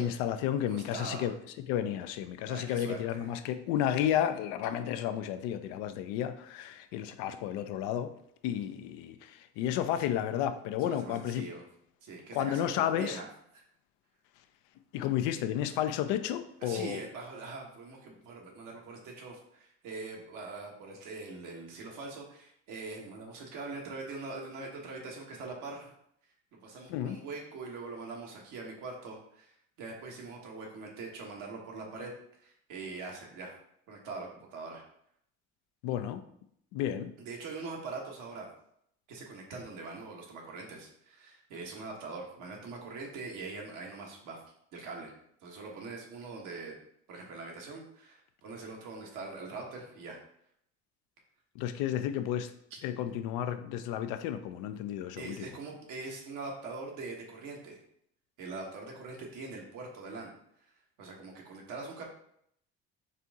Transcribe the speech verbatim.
instalación, que en mi casa sí que, sí que venía, sí, en mi casa sí que había que tirar nada más que una guía, realmente eso era muy sencillo, tirabas de guía y lo sacabas por el otro lado y, y eso fácil, la verdad, pero bueno, al principio, sí, cuando no sabes, ¿y cómo hiciste? ¿Tienes falso techo? O... Sí, tuvimos que bueno, mandar por este techo, eh, por este, el del cielo falso, eh, mandamos el cable a través de una, de una de otra habitación que está a la par, lo pasamos por un hueco y luego lo mandamos aquí a mi cuarto. Ya después hicimos otro hueco en el techo, mandarlo por la pared y ya, ya conectado a la computadora. Bueno, bien. De hecho hay unos aparatos ahora que se conectan donde van los tomacorrientes. Es un adaptador, van a tomar corriente y ahí, ahí nomás va el cable. Entonces solo pones uno donde, por ejemplo en la habitación, pones el otro donde está el router y ya. Entonces, ¿quieres decir que puedes eh, continuar desde la habitación o cómo? No he entendido eso. Es, es, como, es un adaptador de, de corriente. El adaptador de corriente tiene el puerto de LAN. O sea, como que conectaras un cable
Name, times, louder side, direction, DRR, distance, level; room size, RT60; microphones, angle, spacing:
voice 1, 0.0-8.1 8.4-11.5 12.3-13.2 14.9-17.0 26.9-27.2 35.8-36.2 36.7-37.1 51.5-52.5 52.8-55.5, left 10 dB, 90° left, 10 dB, 0.5 m, -32 dB
voice 2, 0.7-1.3 2.5-3.3 10.8-11.6 12.0-13.3 13.5-13.6 16.6-25.9 26.5-32.1 32.4-33.6 33.9-34.8 37.2-38.5 39.1-44.4 44.7-45.1 45.4-46.7 47.1-50.2 52.7-52.8 55.2-57.8 58.4-60.3 61.0-62.0, right 3 dB, 80° right, -1 dB, 1.3 m, -43 dB
4.4 x 2.6 x 3.5 m, 0.70 s
supercardioid pair, 85°, 31 cm